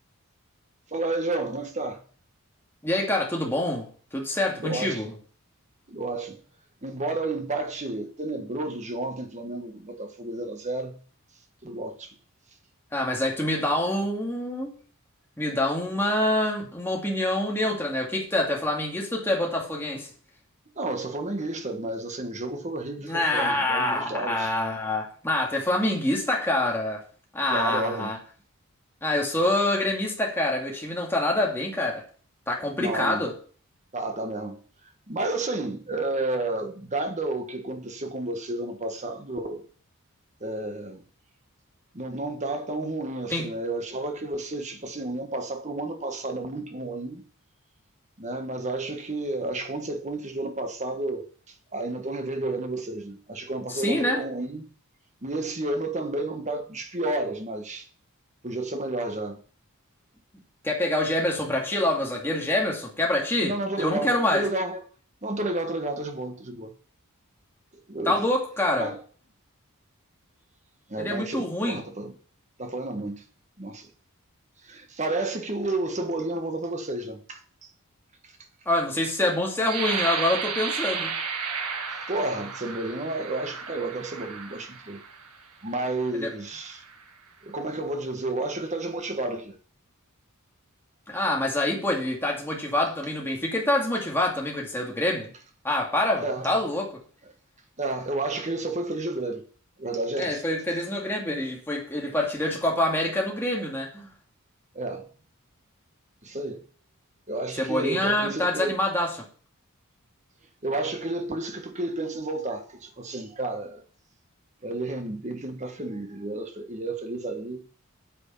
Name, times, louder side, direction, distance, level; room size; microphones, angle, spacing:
voice 1, 0.9-2.0 4.6-5.1 5.9-6.4 6.8-11.0 11.6-12.2 20.7-24.5 27.5-28.1 32.8-33.3 33.9-34.6 35.1-39.6 40.4-41.0 41.9-47.2 48.2-51.3 51.7-54.6 55.2-57.9 58.4-59.4 63.4-64.8 65.2-66.7 67.9-68.2 68.8-69.0 70.9-72.1 72.6-73.2 73.6-73.9 74.6-77.7 78.2-78.3 82.1-85.0 85.6-86.8 87.4-89.5 96.2-96.5 97.8-99.4 99.8-100.4 104.7-105.1 106.2-106.6 107.3-108.8 110.6-113.8 114.6-117.6, right 2 dB, 30° right, 1.4 m, -31 dB
voice 2, 2.8-5.1 12.9-14.7 15.4-20.1 23.0-27.0 27.3-28.2 29.0-32.0 32.5-33.3 43.3-43.5 53.7-54.2 60.6-64.4 68.1-68.9 71.0-71.8 78.7-81.2 86.1-86.3 91.1-95.3 95.6-97.0 100.2-104.1 107.6-109.3, left 1 dB, 10° left, 2.4 m, -26 dB
sound 1, 79.6-85.3 85.9-86.1 86.6-87.0, right 5 dB, 80° right, 1.7 m, -33 dB
8.8 x 8.1 x 5.6 m
head